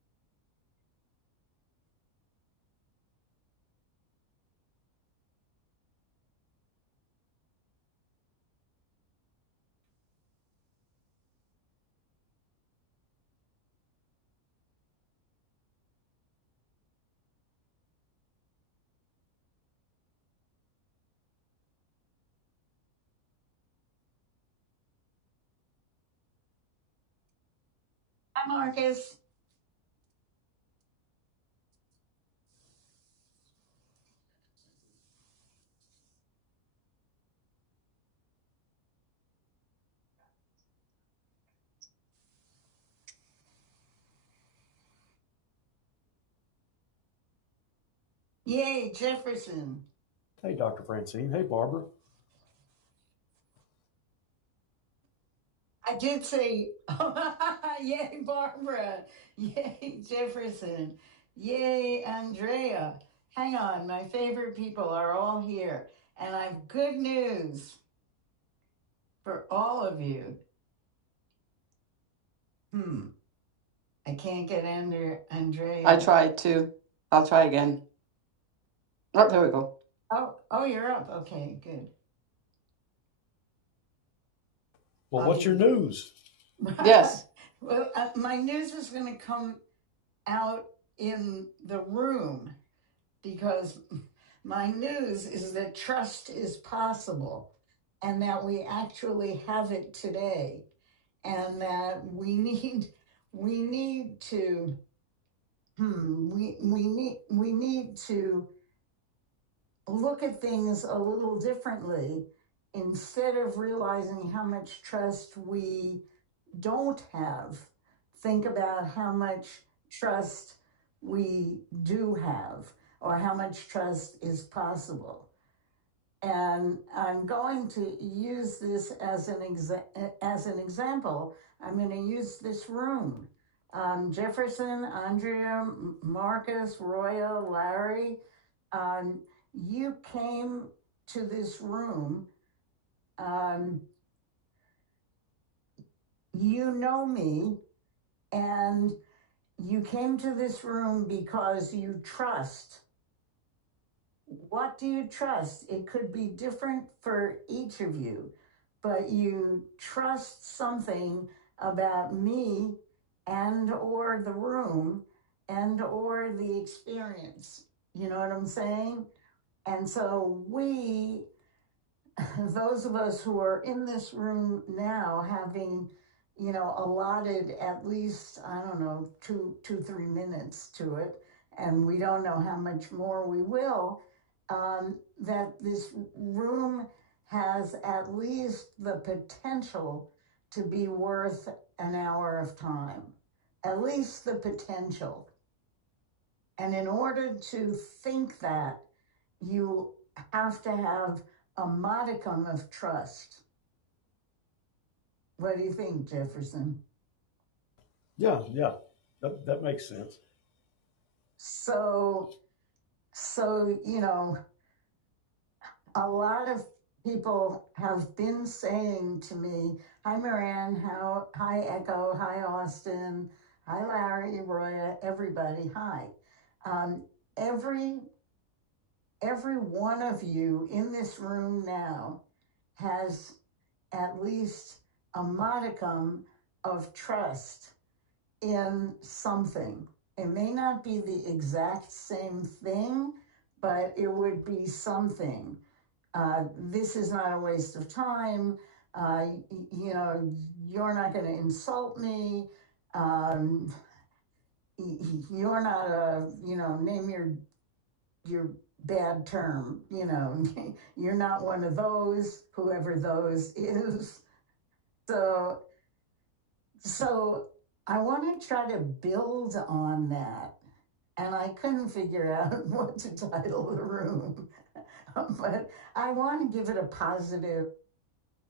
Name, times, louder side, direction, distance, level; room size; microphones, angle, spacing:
voice 1, 28.3-29.1 48.5-49.8 55.8-63.0 63.3-65.8 66.2-67.8 69.3-70.4 72.7-73.1 74.1-76.1 80.1-81.9 85.2-85.6 86.6-87.2 87.6-89.6 90.3-90.6 91.0-92.5 93.2-94.0 94.4-97.4 98.0-100.6 101.2-102.9 103.3-104.7 105.8-108.4 109.9-112.2 112.7-116.0 116.5-117.6 118.2-119.6 119.9-120.4 121.0-122.7 123.0-125.2 126.2-131.3 131.6-133.2 133.7-138.2 138.7-139.2 139.5-140.7 141.1-142.2 143.2-143.8 146.3-147.6 148.3-148.9 149.6-152.8 154.4-158.3 158.8-161.2 161.6-162.8 163.3-165.0 165.5-167.6 167.9-169.1 169.7-171.2 172.2-175.9 176.4-181.1 181.6-184.0 184.5-186.9 187.3-190.0 190.5-191.4 191.8-193.1 193.6-195.2 196.6-198.8 199.4-199.9 200.3-201.2 201.6-203.4 205.4-206.7 211.4-212.3 213.1-214.4 215.6-216.6 217.0-223.3 223.7-226.1 226.6-227.0 227.4-228.1 229.2-232.2 232.8-233.3 233.9-234.7 235.1-236.2 236.6-237.7 238.4-239.8 240.2-243.1 243.6-245.5 246.1-248.6 248.9-252.5 252.9-253.8 254.8-257.4 258.2-258.5 258.8-264.2 265.1-265.6 266.8-267.4 267.9-270.5 271.2-274.6 274.9-277.6, right 6 dB, 55° right, 1.0 m, -31 dB
voice 2, 50.4-51.8 85.1-86.1 208.2-208.7 209.2-210.1, left 7 dB, 65° left, 0.8 m, -28 dB
voice 3, 75.8-76.7 77.1-77.8 79.1-79.7 86.8-87.0, right 7 dB, 80° right, 1.0 m, -21 dB
2.9 x 2.5 x 3.5 m
omnidirectional pair, 1.6 m